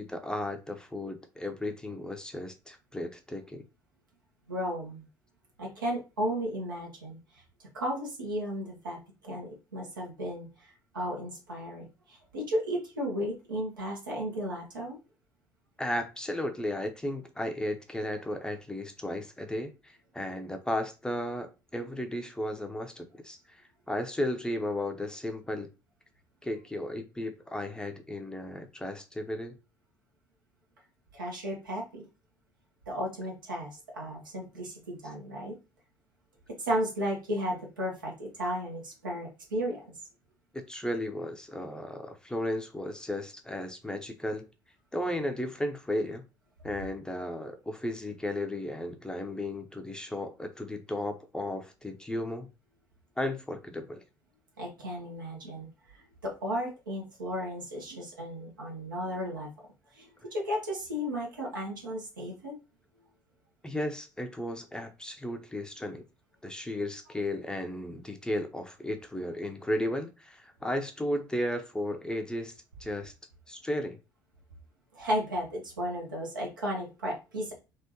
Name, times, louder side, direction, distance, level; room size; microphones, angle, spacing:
voice 1, 0.0-3.7 15.8-23.6 23.9-25.7 26.4-29.6 40.5-44.5 44.9-46.3 46.6-52.5 53.2-54.0 63.6-66.0 66.4-72.5 72.8-73.1 73.5-74.0, left 1 dB, 5° left, 0.6 m, -34 dB
voice 2, 4.5-5.1 5.6-7.2 7.7-9.0 9.2-10.5 10.9-15.0 31.1-32.0 32.9-35.5 36.6-39.8 54.6-55.7 56.2-59.7 60.0-62.6 74.9-77.5, equal, 80° right, 1.2 m, -34 dB
3.5 x 2.5 x 2.9 m
figure-of-eight pair, 60°, 11 cm